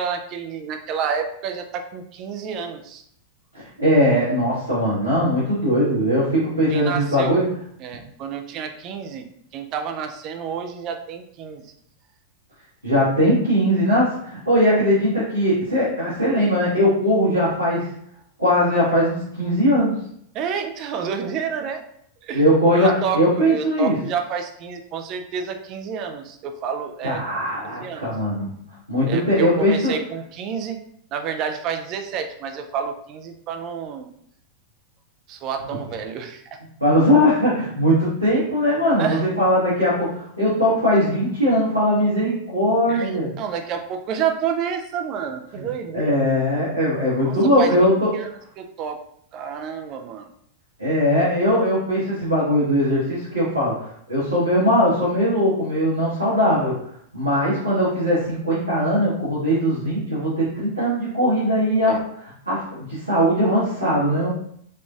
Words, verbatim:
naquele, naquela época já tá com quinze anos. É, nossa, mano, não, muito doido. Eu fico pensando nesse bagulho. É, quando eu tinha quinze, quem tava nascendo hoje já tem quinze. Já tem quinze, nas... Oh, e acredita que, você lembra, né? Eu corro já faz, quase já faz uns quinze anos. É, então, doideira, né? Eu corro, eu, toco, eu penso eu toco já faz quinze, com certeza quinze anos. Eu falo, é, Caraca, quinze anos. Mano. Muito é, tempo. Eu comecei penso... com quinze, na verdade faz dezessete, mas eu falo quinze pra não soar tão velho. Para usar muito tempo, né, mano? Você fala daqui a pouco. Eu toco faz vinte anos, fala misericórdia. Não, daqui a pouco eu já tô nessa, mano. Que doideira. É, é, é muito Nossa, louco. Faz eu tô... anos que eu toco. Caramba, mano. É, eu, eu penso esse bagulho do exercício que eu falo. Eu sou meio mal, eu sou meio louco, meio não saudável. Mas quando eu fizer cinquenta anos, eu corro desde os vinte, eu vou ter trinta anos de corrida aí a, a, de saúde avançado, né?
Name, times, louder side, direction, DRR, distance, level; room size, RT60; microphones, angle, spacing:
voice 1, 0.0-3.0 6.7-7.3 7.8-9.3 9.5-11.7 20.3-21.8 22.2-22.4 22.7-27.2 27.8-28.1 29.0-30.8 31.1-34.1 35.3-36.6 39.0-39.2 41.0-41.1 42.9-46.2 47.2-47.8 48.1-49.0 49.3-50.3 57.3-57.4 61.9-62.0, right 7 dB, 40° right, 6 dB, 0.5 m, -29 dB
voice 2, 3.5-7.5 12.8-17.9 18.4-20.0 22.3-24.0 27.0-28.5 28.9-29.9 36.8-43.3 45.5-45.6 45.9-48.1 50.8-56.8 57.1-64.3, equal, 85° right, -10 dB, 1.2 m, -20 dB
4.7 x 2.4 x 2.4 m, 0.68 s
figure-of-eight pair, 90°, 0 cm